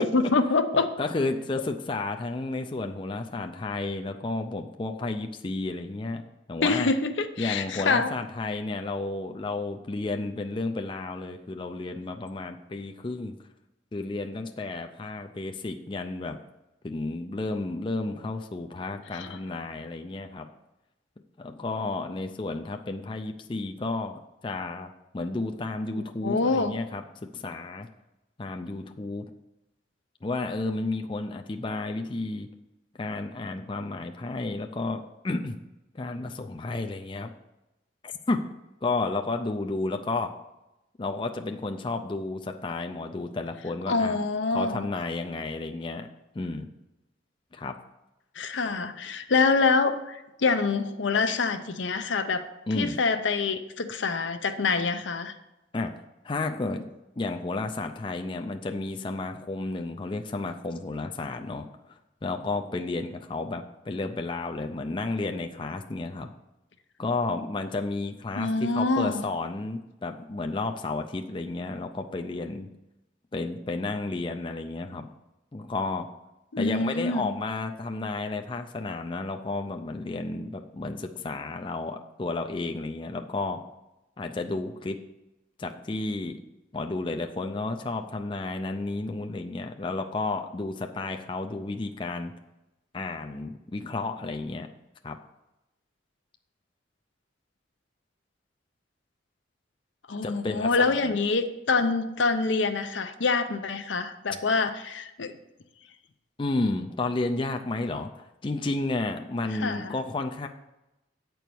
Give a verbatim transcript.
ก็คือจะศึกษาทั้งในส่วนโหราศาสตร์ไทยแล้วก็บทพวกไพ่ยิปซีอะไรเงี้ยแต่ว่าอย่างโหราศาสตร์ไทยเนี่ยเราเราเรียนเป็นเรื่องเป็นราวเลยคือเราเรียนมาประมาณปีครึ่งคือเรียนตั้งแต่ภาคเบสิกยันแบบถึงเริ่มเริ่มเข้าสู่ภาคการทำนายอะไรเงี้ยครับแล้วก็ในส่วนถ้าเป็นไพ่ยิปซีก็จะเหมือนดูตาม โอ้ YouTube อะไรเงี้ยครับศึกษาตาม YouTube ว่าเออมันมีคนอธิบายวิธีการอ่านความหมายไพ่แล้วก็ การผสมไพ่อะไรเงี้ยครับ ก็เราก็ดูดูแล้วก็ เราก็จะเป็นคนชอบดูสไตล์หมอดูแต่ละคน อ๋ว่าอ่ะเขาอ ทำนายยังไงอะไรเงี้ย อืม ครับ ค่ะ แล้วแล้วอย่างโหราศาสตร์อย่างเงี้ยค่ะ แบบอืพี่ม แฟร์ไปศึกษาจากไหนอะคะอ่ะถ้าเกิดอย่างโหราศาสตร์ไทยเนี่ยมันจะมีสมาคมหนึ่งเขาเรียกสมาคมโหราศาสตร์เนาะแล้วก็ไปเรียนกับเขาแบบเป็นเรื่องเป็นราวเลยเหมือนนั่งเรียนในคลาสเนี่ยครับก็มันจะมีคลาอ๋สที่เขาเปิดอสอนแบบเหมือนรอบเสาร์อาทิตย์อะไรเงี้ยเราก็ไปเรียนไปไปนั่งเรียนอะไรเงี้ยครับก็อืแต่ยังไม่ได้ออกมามทำนายอะไรภาคสนามนะเราก็แบบเหมันเรียนแบบเหมือนศึกษาเราตัวเราเองอะไรเงี้ยแล้วก็อาจจะดูคลิป จากที่หมอดูหลายๆคนก็ชอบทำนายนั้นนี้นู้นอะไรเงี้ยแล้วเราก็ดูสไตล์เขาดูวิธีการอ่านวิเคราะห์อะไรเงี้ยครับโอ้จะเป็นลักษแล้วณะนั้นอย่างนี้ตอนตอนเรียนนะคะยากไหมคะแบบว่าอืมตอนเรียนยากไหมเหรอจริงๆอ่ะมันค่ะก็ค่อนข้าง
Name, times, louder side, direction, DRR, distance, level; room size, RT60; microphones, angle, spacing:
voice 1, 0.0-0.9 6.6-8.1 19.1-19.4 26.0-26.7 43.9-44.9 48.4-52.4 52.7-55.3 68.3-69.2 76.5-77.3 100.1-105.3 109.5-109.9, left 4 dB, 80° left, 8 dB, 0.7 m, -26 dB
voice 2, 0.7-6.2 6.5-6.9 7.4-13.3 13.9-16.4 16.8-20.5 21.4-24.9 25.1-27.0 27.3-27.9 28.4-29.3 30.2-32.5 33.0-35.6 35.9-37.3 38.0-38.4 38.8-40.3 41.0-44.2 44.5-46.1 46.3-46.7 47.5-47.8 52.7-53.0 55.7-55.9 56.2-66.3 67.0-72.7 73.3-75.1 75.5-76.1 76.6-83.6 84.2-85.0 85.6-86.4 86.7-92.3 92.9-94.7 95.0-95.2 100.2-101.0 106.4-108.1 108.4-110.5, left 2 dB, 25° left, 5 dB, 0.4 m, -32 dB
9.0 x 4.6 x 6.9 m, 0.95 s
head